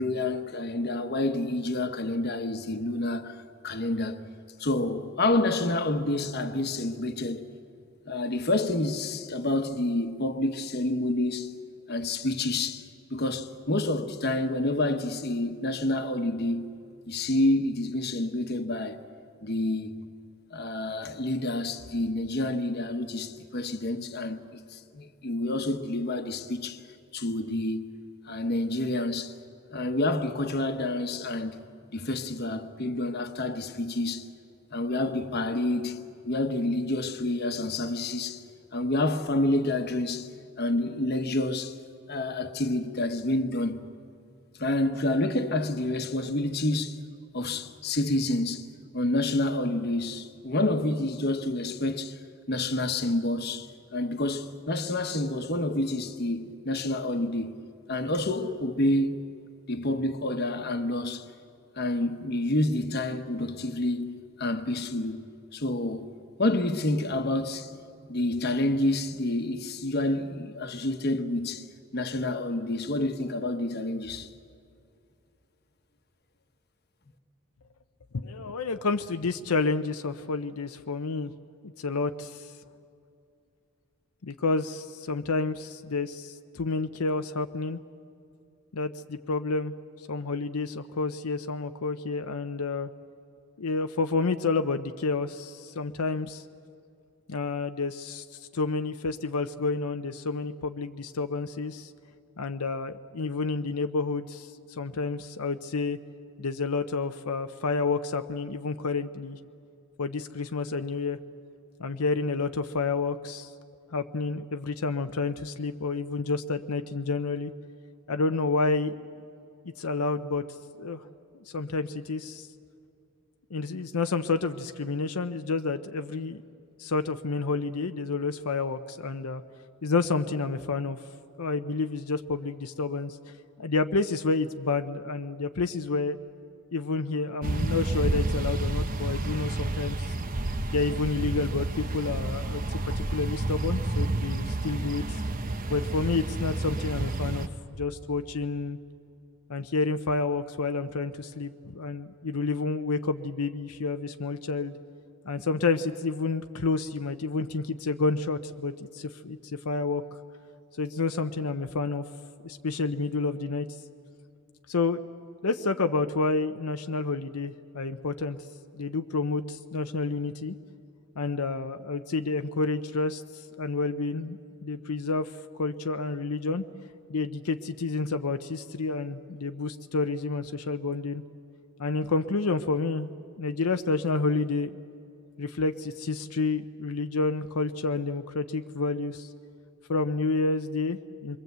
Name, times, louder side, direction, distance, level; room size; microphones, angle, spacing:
voice 1, 0.0-4.3 4.6-7.4 8.0-11.5 11.9-12.8 13.1-16.7 17.1-19.0 19.4-20.0 20.5-26.8 27.1-28.0 28.2-29.4 29.7-31.6 31.9-34.3 34.7-36.0 36.2-38.4 38.7-40.3 40.6-41.8 42.1-43.9 44.6-47.0 47.3-48.7 48.9-52.2 52.5-57.6 57.9-59.2 59.7-61.3 61.8-65.2 65.5-66.1 66.4-67.7 68.1-71.7 71.9-74.3, left 2 dB, 45° left, 1.2 m, -28 dB
voice 2, 78.1-81.3 81.8-82.5 84.2-87.8 88.7-92.9 93.6-96.4 97.3-98.2 98.5-101.9 102.4-106.0 106.4-109.4 110.0-111.2 111.8-113.5 113.9-117.5 118.1-118.9 119.6-120.4 120.8-121.1 121.3-122.5 123.5-126.4 126.8-129.4 129.8-131.0 131.4-133.2 133.6-136.2 136.7-140.1 140.7-145.2 145.7-148.8 149.5-154.8 155.3-159.4 159.6-160.0 160.8-162.0 162.4-163.7 164.7-165.0 165.4-168.4 168.7-170.5 171.2-176.6 177.1-181.2 181.8-183.1 183.4-184.7 185.4-189.3 189.9-191.4, left 3 dB, 85° left, 0.7 m, -29 dB
sound 1, 137.4-147.5, right 2 dB, 40° right, 0.9 m, -30 dB
27.5 x 22.5 x 8.1 m
head